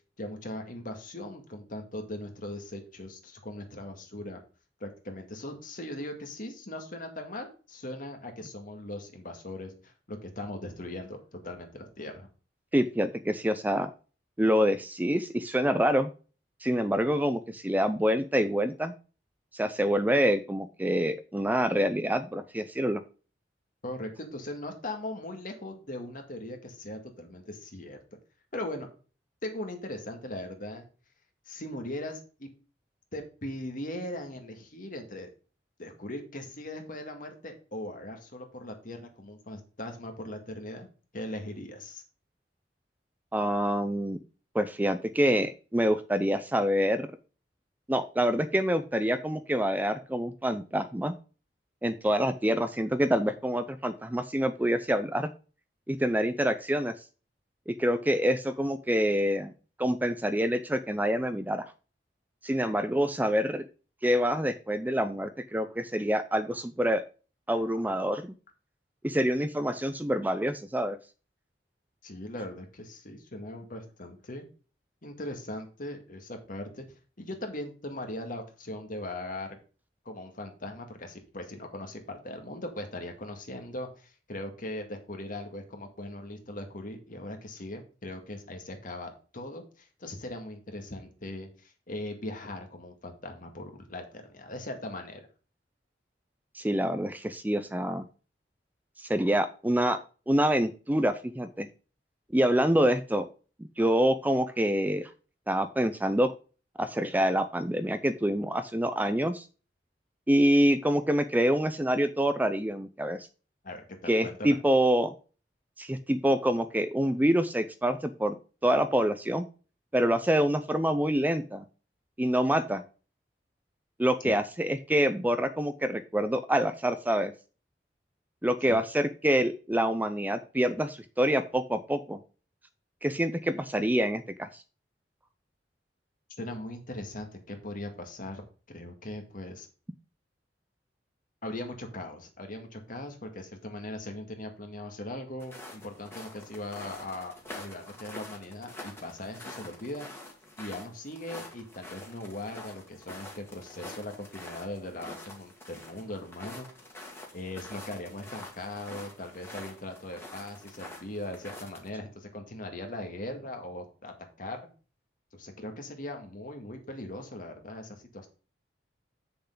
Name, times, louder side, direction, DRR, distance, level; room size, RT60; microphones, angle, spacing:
voice 1, 0.2-4.4 4.8-12.3 23.8-28.0 28.5-28.9 29.4-30.8 31.5-32.5 33.1-35.3 35.8-40.9 41.1-42.0 72.0-74.5 75.0-76.8 77.2-79.5 80.1-95.2 113.6-114.6 124.2-124.3 128.7-128.8 136.4-139.7 141.4-150.1 150.6-156.7 157.3-164.1 164.4-164.6 165.3-168.3, left 1 dB, 50° left, 5 dB, 2.0 m, -39 dB
voice 2, 12.7-13.9 14.4-16.1 16.6-18.9 19.5-23.0 43.3-44.2 44.5-47.1 47.9-51.1 51.8-55.3 55.9-56.9 57.7-59.5 59.8-61.6 62.4-63.6 64.0-67.0 67.5-68.3 69.0-71.0 96.5-98.1 99.1-100.0 100.3-101.7 102.3-103.3 103.8-105.1 105.5-106.3 106.8-109.4 110.3-113.3 114.1-115.1 115.8-118.4 118.6-119.4 119.9-121.6 122.2-122.8 124.0-127.3 128.4-132.2 133.0-134.6, equal, 10° right, 10 dB, 0.5 m, -26 dB
sound 1, 145.4-161.9, left 1 dB, 15° left, 2.0 m, -46 dB
8.1 x 6.8 x 3.8 m, 0.35 s
head